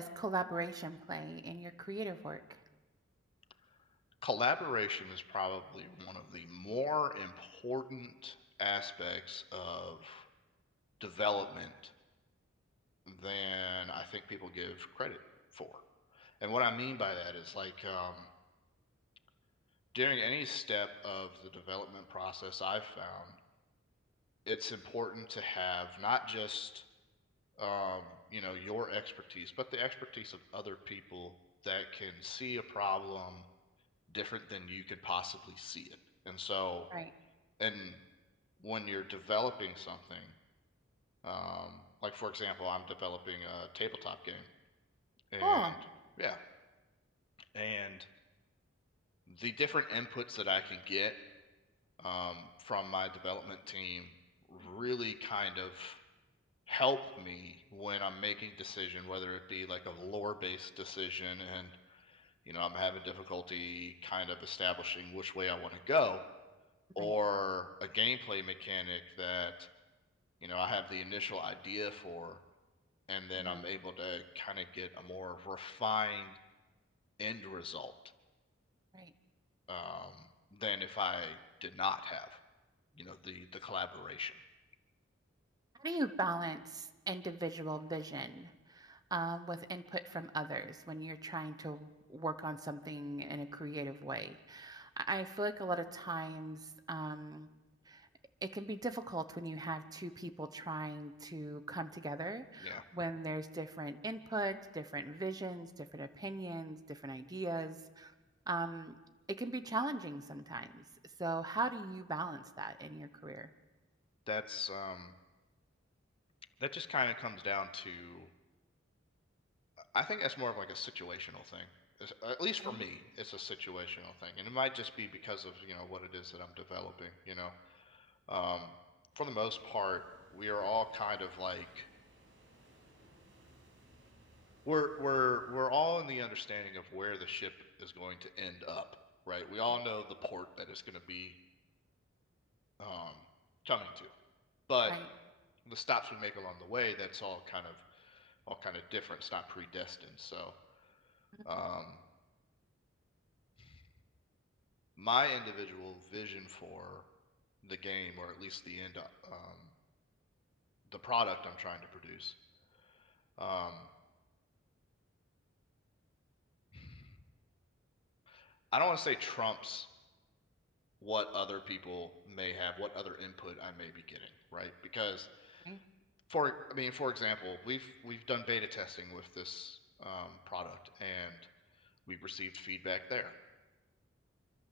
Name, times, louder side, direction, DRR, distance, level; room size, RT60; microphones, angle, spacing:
voice 1, 0.0-2.6 36.9-37.1 45.4-45.7 54.6-54.7 67.0-67.1 73.3-73.7 78.9-79.1 85.8-97.5 97.9-98.1 98.4-108.1 108.5-109.0 109.3-110.8 111.2-113.5 122.6-122.8 144.9-145.0 175.6-175.8, right 2 dB, 20° right, 11 dB, 1.0 m, -39 dB
voice 2, 4.2-10.3 11.0-11.9 13.1-15.2 15.5-15.8 16.1-18.3 19.9-23.4 24.5-26.8 27.6-31.3 31.6-33.4 34.1-36.0 36.3-36.9 37.6-38.0 38.6-40.3 41.2-44.5 45.3-45.7 46.2-46.4 47.5-48.1 49.3-51.1 52.0-54.1 54.5-56.0 56.7-66.2 67.0-69.7 70.4-72.4 73.1-76.3 77.2-77.9 79.7-82.4 83.0-84.4 102.6-102.8 114.3-115.1 116.6-118.3 119.9-121.7 122.0-128.7 129.2-130.0 130.3-131.9 134.7-137.5 137.8-138.9 139.3-141.4 142.8-143.2 143.6-144.1 144.7-144.9 145.7-150.5 151.4-152.0 153.6-153.8 155.0-157.0 157.6-159.7 160.9-162.3 163.4-163.9 166.7-167.1 168.3-169.9 171.0-175.8 176.3-181.4 182.1-183.3, left 4 dB, 25° left, 12 dB, 0.9 m, -38 dB
sound 1, 129.1-135.8, equal, 65° right, 7.0 m, -63 dB
26.0 x 25.0 x 7.7 m, 1.2 s
head